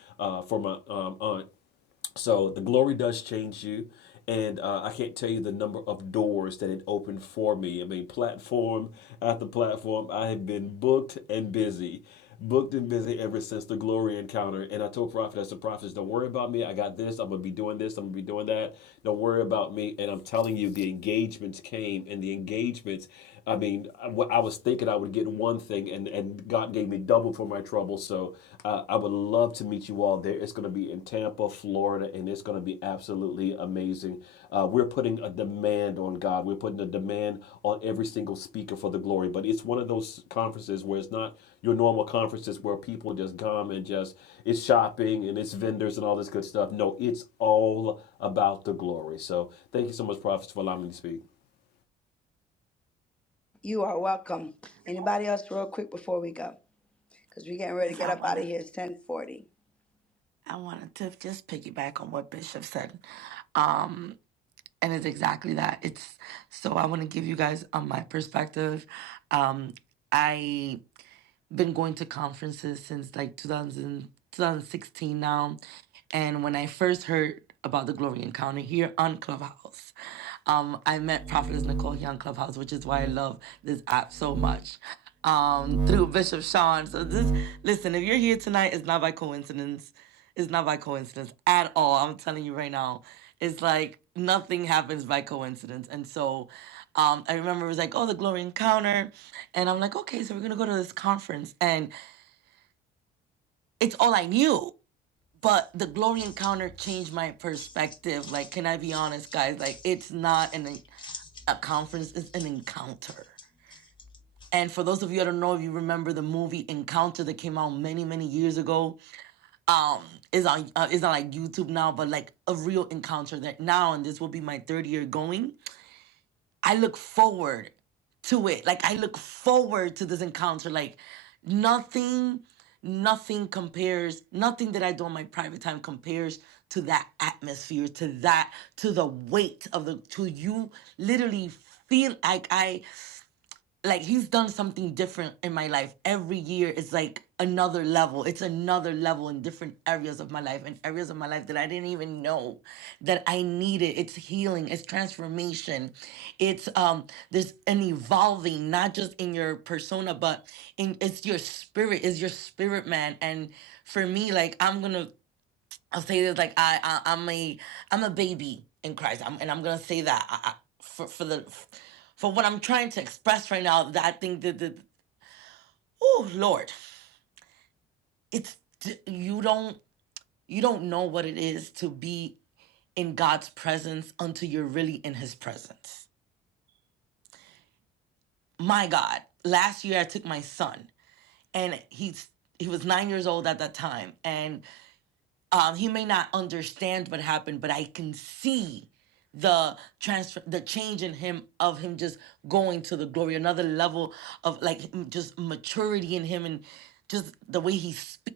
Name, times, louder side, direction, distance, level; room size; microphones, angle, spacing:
voice 1, 0.1-1.4 2.2-3.8 4.3-28.3 28.6-41.3 41.6-47.9 48.2-49.5 49.7-51.2, left 8 dB, 75° left, 0.7 m, -29 dB
voice 2, 53.6-56.6 57.4-59.4, left 1 dB, 5° left, 0.4 m, -31 dB
voice 3, 58.0-58.4 60.5-64.1 64.8-69.7 70.1-70.8 71.5-74.1 74.3-75.8 76.1-85.0 85.2-89.8 90.4-102.2 103.8-104.7 105.4-111.1 111.5-113.2 114.5-119.3 119.7-126.0 126.6-127.7 128.2-132.4 132.8-136.4 136.7-141.6 141.9-143.2 143.8-147.1 147.4-165.1 165.9-170.6 170.8-174.7 175.3-175.6 176.0-177.1 178.3-178.5 178.8-179.8 180.5-182.3 183.0-186.0 188.6-190.9 191.5-192.3 192.6-194.9 195.5-198.8 199.3-208.3, right 13 dB, 75° right, 0.4 m, -28 dB
sound 1, 81.1-82.1 82.8-83.2 84.2-84.6 85.5-86.2 86.9-87.6, right 5 dB, 30° right, 0.8 m, -29 dB
sound 2, 105.4-114.6, left 3 dB, 30° left, 0.8 m, -46 dB
3.1 x 2.5 x 4.4 m
cardioid pair, 110°, 17 cm